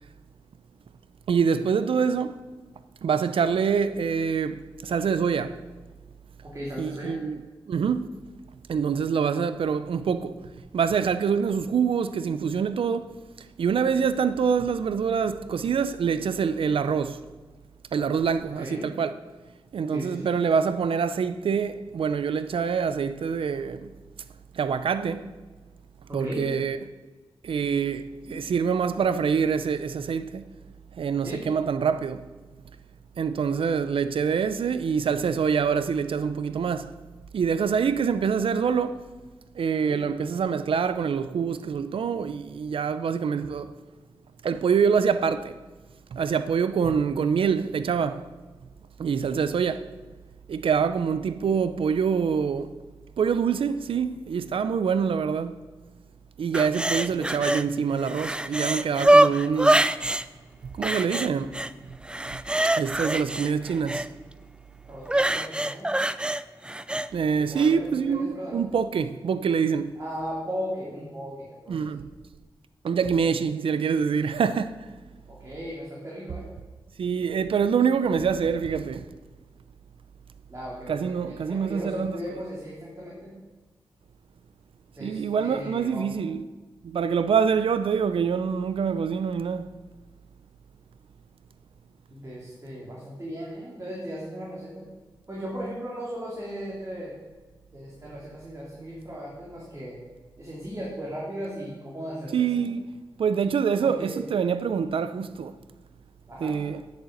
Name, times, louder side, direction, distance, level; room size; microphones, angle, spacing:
voice 1, 1.3-2.4 3.0-5.6 6.8-8.1 8.7-13.1 13.6-17.2 17.9-19.1 19.7-23.9 24.5-25.3 26.1-26.8 27.4-30.5 31.0-32.3 33.2-37.0 37.3-39.0 39.5-43.8 44.4-45.6 46.1-48.3 49.0-49.9 50.5-52.8 53.2-55.6 56.4-60.1 60.6-62.0 62.3-62.4 62.7-64.1 67.1-70.0 71.7-72.1 72.8-74.9 77.0-79.1 80.9-82.4 85.0-86.4 86.8-89.8 102.3-102.9 103.2-105.6 106.4-106.8, right 6 dB, 85° right, 0.6 m, -25 dB
voice 2, 6.4-7.2 18.6-18.9 19.9-20.3 26.1-26.4 31.2-31.4 39.8-40.0 57.3-57.6 64.8-66.0 67.5-68.6 70.0-71.8 75.3-76.5 80.5-83.3 84.9-86.1 92.1-94.8 95.3-97.1 97.7-100.0 100.4-102.6 103.8-104.3 106.3-106.6, equal, 35° right, 3.2 m, -37 dB
sound 1, 56.5-57.6 58.0-60.2 60.8-61.7 62.0-64.1 65.1-67.1 67.6-67.7, right 1 dB, 10° right, 0.4 m, -24 dB
9.7 x 6.8 x 7.9 m
cardioid pair, 60°, 9 cm